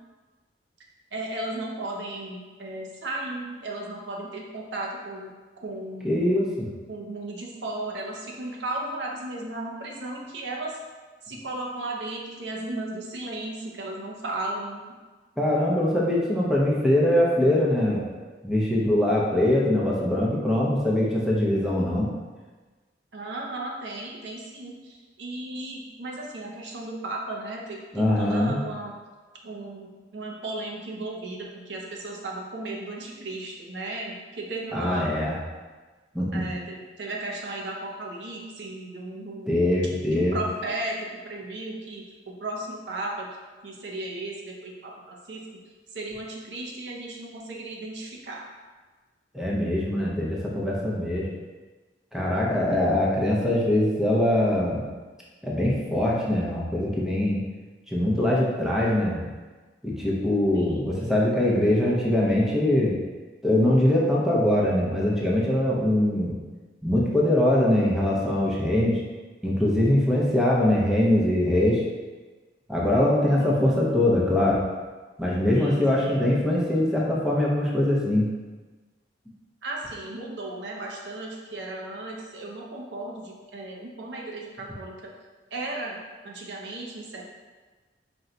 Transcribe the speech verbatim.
É, elas não podem é, sair, elas não podem ter contato com, com, Que isso? com o mundo de fora, elas ficam enclausuradas mesmo numa prisão em que elas se colocam lá dentro, tem as irmãs do silêncio, que elas não falam. Caramba, eu não sabia disso não. Pra mim, freira era freira, né? Vestido lá preto, negócio branco e pronto. Não sabia que tinha essa divisão, não. Aham, tem, tem sim. E, mas assim, a questão do Papa, né, tem, tem toda Aham. uma, um- uma polêmica envolvida, porque as pessoas estavam com medo do anticristo, né? Porque teve Ah, uma, é. Uhum. é, te- teve a questão aí do Apocalipse, de um, de um Teve, de um teve. profeta que previu que o próximo Papa, que, que seria esse, depois do Papa Francisco, seria o anticristo e a gente não conseguiria identificar. É mesmo, né? Teve essa conversa mesmo. Caraca, a a crença às vezes ela é bem forte, né? É uma coisa que vem de muito lá de trás, né? E tipo, Sim, você sabe que a igreja antigamente, eu não diria tanto agora, né? Mas antigamente ela era um- muito poderosa, né? Em relação aos reinos, inclusive influenciava, né? Reinos e reis. Agora ela não tem essa força toda, claro. Mas mesmo assim sim, eu acho que sim. ainda influencia de certa forma em algumas coisas assim. Assim, mudou, né, bastante o que era antes. Eu não concordo de, eh, em como a Igreja Católica era antigamente, em certo.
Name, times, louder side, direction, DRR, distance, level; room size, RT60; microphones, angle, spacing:
voice 1, 1.1-5.3 5.6-6.3 6.9-10.8 11.3-14.8 23.1-28.9 29.4-35.1 36.3-39.8 40.0-43.3 43.6-45.4 45.9-48.4 60.5-61.2 73.4-73.7 75.5-76.4 79.6-85.0 85.5-86.0 86.2-87.2, right 2 dB, 80° right, -1 dB, 0.6 m, -35 dB
voice 2, 6.0-6.7 15.4-18.0 18.4-22.1 27.9-28.6 34.7-35.4 36.1-36.5 39.5-40.4 49.3-51.3 52.1-54.8 55.4-57.4 57.9-59.3 59.8-63.0 63.4-66.4 66.8-69.0 69.4-71.8 72.7-74.6 75.2-78.3, left 1 dB, 5° right, -5 dB, 0.6 m, -22 dB
4.2 x 2.2 x 3.8 m, 1.3 s
head